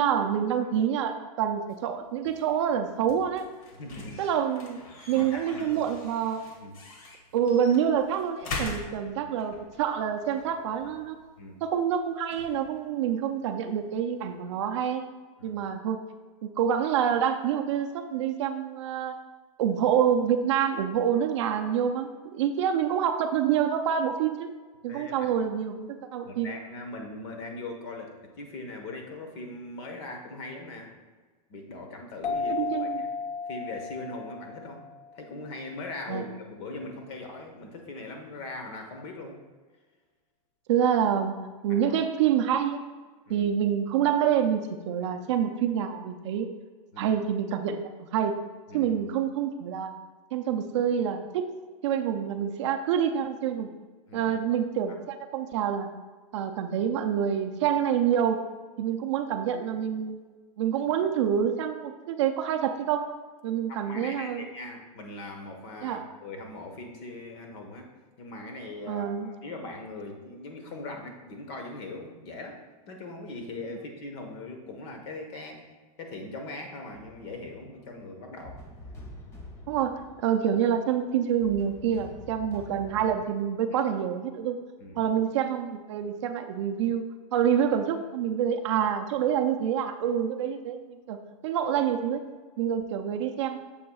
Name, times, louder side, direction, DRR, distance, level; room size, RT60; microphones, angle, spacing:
voice 1, 0.0-3.5 4.2-4.8 5.1-6.4 7.3-11.2 11.6-15.0 15.4-16.0 16.4-19.2 19.6-24.5 24.8-26.5 32.5-33.0 36.1-36.3 40.7-41.4 41.6-42.9 43.3-46.5 47.0-48.4 48.7-49.9 50.3-51.5 51.8-53.7 54.1-55.9 56.3-58.4 58.8-60.3 60.6-63.0 63.4-64.4 65.8-66.0 68.9-69.3 79.7-84.6 85.0-87.0 87.3-92.2 92.6-93.6, right 8 dB, 45° right, 6 dB, 0.5 m, -27 dB
sound 1, 1.6-14.4, left 3 dB, 55° left, 1.5 m, -44 dB
voice 2, 3.7-4.2 5.1-5.9 6.6-6.8 11.4-11.6 15.4-15.5 24.9-25.3 26.2-30.9 31.5-33.1 33.5-34.8 35.1-39.4 41.7-42.0 43.3-43.5 46.9-47.1 48.7-48.9 54.1-54.3 54.9-55.0 63.7-67.9 68.2-72.6 72.9-75.7 76.0-78.6 84.8-85.1, left 2 dB, 40° left, 3 dB, 1.1 m, -40 dB
sound 2, 32.2-35.5, left 4 dB, 85° left, 1.0 m, -34 dB
sound 3, 76.9-83.3, left 1 dB, 10° left, 0.6 m, -48 dB
7.5 x 7.3 x 2.3 m, 1.4 s
supercardioid pair, 165°, 21 cm